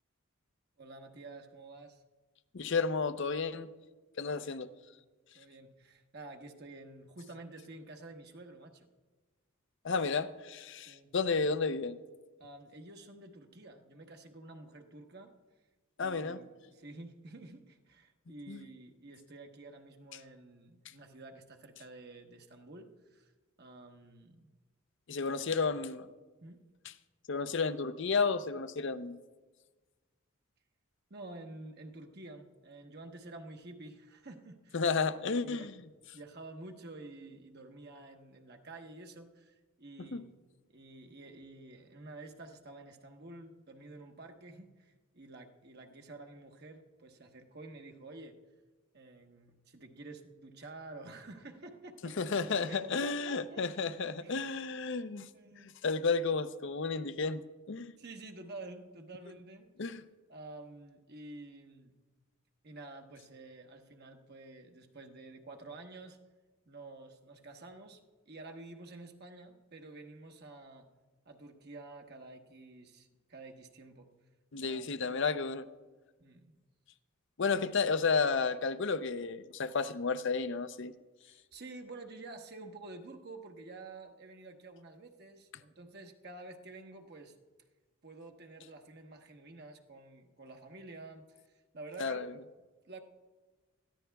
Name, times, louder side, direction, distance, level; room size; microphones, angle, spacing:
voice 1, 0.8-2.0 4.3-4.7 5.3-8.9 10.9-11.1 12.4-15.3 16.0-23.3 23.6-24.5 25.4-25.8 26.4-26.6 31.1-34.8 35.4-35.7 36.1-40.3 40.7-48.4 48.9-52.2 52.7-53.7 54.2-54.5 55.3-55.8 58.0-59.7 60.3-61.9 62.6-66.2 66.7-68.0 68.3-70.9 71.2-74.1 74.6-75.2 76.2-76.6 81.2-87.3 88.0-92.2 92.9-93.0, right 2 dB, 50° right, 1.1 m, -50 dB
voice 2, 2.5-3.7 4.2-4.7 9.8-12.0 16.0-16.4 18.5-18.6 25.1-26.1 27.3-29.2 34.7-35.7 40.0-40.2 52.0-55.3 55.6-57.4 57.7-57.9 59.8-60.0 74.5-75.6 77.4-80.9 92.0-92.3, left 4 dB, 60° left, 0.6 m, -32 dB
19.5 x 14.5 x 2.3 m
head